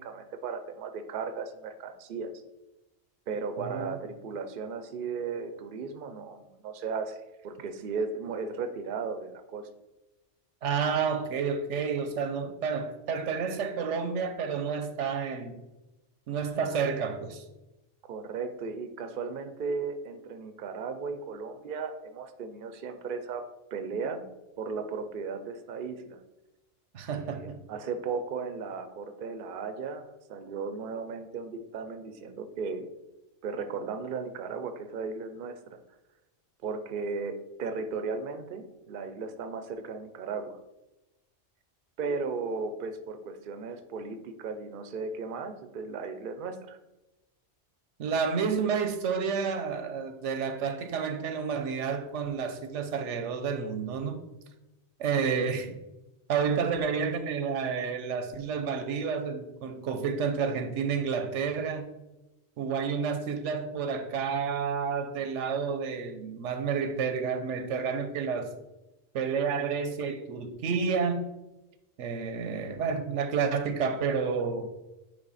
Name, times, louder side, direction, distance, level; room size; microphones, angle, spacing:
voice 1, 0.0-2.3 3.3-7.2 7.4-9.7 18.1-23.4 23.7-24.2 24.6-26.2 27.1-32.9 33.4-35.8 36.6-40.6 42.0-46.8, right 4 dB, 55° right, 0.7 m, -36 dB
voice 2, 3.6-4.0 10.6-15.6 16.3-17.4 26.9-27.6 48.0-54.2 55.0-55.8 56.3-61.9 62.6-68.5 69.1-71.3 72.0-74.7, right 6 dB, 85° right, 1.1 m, -30 dB
9.1 x 3.6 x 4.1 m
omnidirectional pair, 1.2 m